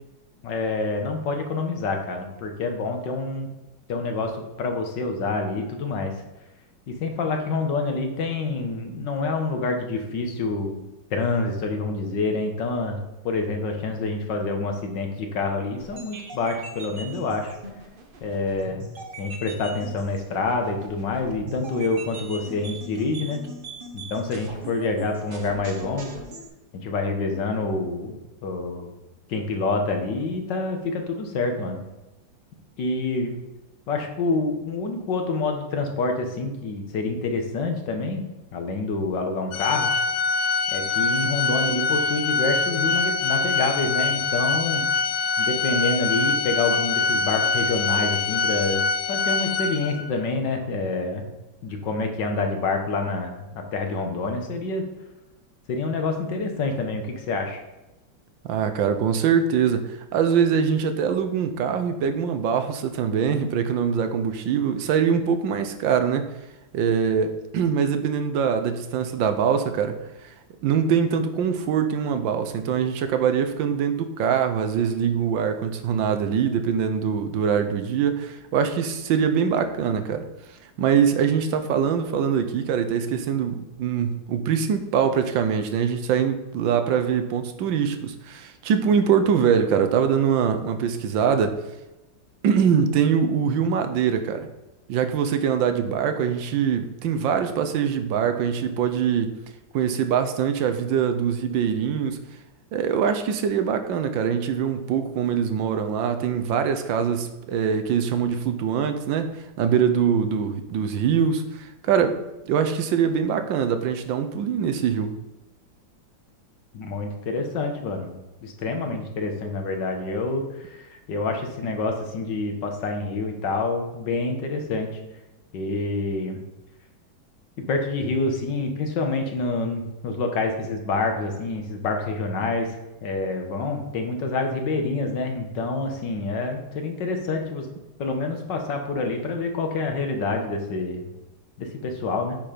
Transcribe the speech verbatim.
é, não pode economizar, cara, porque é bom ter um, ter um negócio para você usar ali e tudo mais. E sem falar que Rondônia ali tem, não é um lugar de difícil trânsito ali, vamos dizer, né? Então, por exemplo, as chances da gente fazer algum acidente de carro ali são muito baixas, pelo menos eu acho. É, se a gente prestar atenção na estrada e tudo mais, e tanto eu quanto você a gente dirige, né? Então, se a gente for viajar para um lugar mais longo, a gente vai revezando o, o- quem pilota ali e tá, fica tudo certo, mano. E eu acho que o, um único outro modo de transporte assim que seria interessante também, além do alugar um carro, é que em Rondônia ali possui diversos rios navegáveis, né? Então, dependendo ali, pegar algum desses barcos regionais assim para ter uma experiência também, né? É, de como é que é andar de barco lá na, na terra de Rondônia seria seria um negócio interessante também. O que que você acha? Ah, cara, com certeza. Às vezes a gente até aluga um carro e pega uma balsa também para economizar combustível. Sairia um pouco mais caro, né? É, mas dependendo da, da distância da balsa, cara, não tem tanto conforto em uma balsa. Então a gente acabaria ficando dentro do carro, às vezes liga o ar-condicionado ali, dependendo do, do horário do dia. Eu acho que isso seria bem bacana, cara. Mas a gente está falando, falando aqui, cara, e tá esquecendo um, o principal praticamente, né? A gente está indo lá para ver pontos turísticos. Tipo em Porto Velho, cara, eu tava dando uma, uma pesquisada, tem o, o Rio Madeira, cara. Já que você quer andar de barco, a gente tem vários passeios de barco, a gente pode conhecer bastante a vida dos ribeirinhos. É, eu acho que seria bacana, cara, a gente vê um pouco como eles moram lá. Tem várias casas é, que eles chamam de flutuantes, né? Na beira do, do- dos rios. Cara, eu acho que seria bem bacana, dá pra gente dar um pulinho nesse rio. Muito interessante, mano. Extremamente interessante, na verdade. Eu, eu acho esse negócio assim de passar em rio e tal bem interessante. E, e perto de rio, assim, principalmente no- nos locais que esses barcos, assim, esses barcos regionais é, vão, tem muitas áreas ribeirinhas, né? Então, assim, é, seria interessante você, pelo menos passar por ali para ver qual que é a realidade desse, desse pessoal, né?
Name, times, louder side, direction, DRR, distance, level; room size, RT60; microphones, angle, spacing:
voice 1, 0.4-3.5 3.9-6.1 6.9-10.8 11.1-13.0 13.2-17.6 18.2-18.8 19.2-23.4 23.9-26.1 26.7-28.1 28.4-28.9 29.3-31.8 32.8-33.4 33.9-38.2 38.5-39.9 40.7-44.8 45.4-48.8 49.1-51.3 51.6-54.8 55.7-57.6 116.7-118.1 118.4-125.0 125.5-126.4 127.6-132.7 133.0-137.7 138.0-141.0 141.6-142.4, left 3 dB, 65° left, 4 dB, 1.7 m, -27 dB
sound 1, 15.8-26.5, right 3 dB, 40° right, 0.8 m, -40 dB
Organ, 39.5-50.2, left 4 dB, 90° left, 1.5 m, -24 dB
voice 2, 58.4-66.3 66.7-70.0 70.2-70.3 70.6-80.2 80.8-91.6 92.4-94.5 94.9-99.4 99.7-102.2 102.7-109.3 109.6-112.2 112.5-115.1, right 7 dB, 80° right, 8 dB, 1.4 m, -23 dB
8.8 x 4.5 x 5.0 m, 1.0 s
omnidirectional pair, 2.1 m